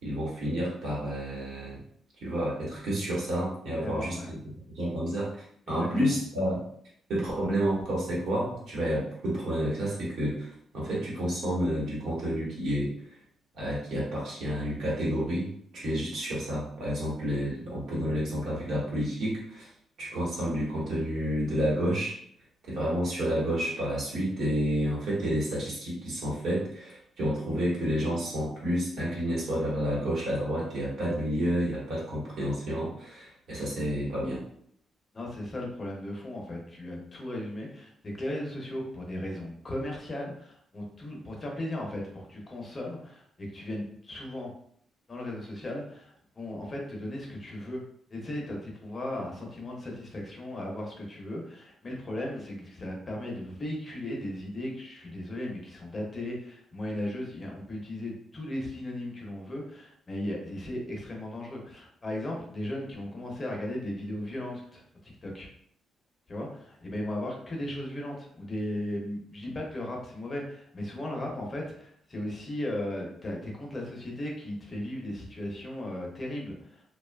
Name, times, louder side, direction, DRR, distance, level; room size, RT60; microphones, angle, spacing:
voice 1, 0.0-1.8 2.2-4.4 4.8-5.3 5.7-6.6 7.1-12.9 13.5-19.7 20.0-22.1 22.7-34.4, equal, 65° right, -5 dB, 1.1 m, -30 dB
voice 2, 3.8-4.3 5.7-6.1 35.1-44.5 45.1-47.8 48.1-65.5 66.3-76.8, left 1 dB, 30° left, -1 dB, 0.5 m, -36 dB
2.6 x 2.2 x 2.2 m, 0.65 s
cardioid pair, 135°, 0 cm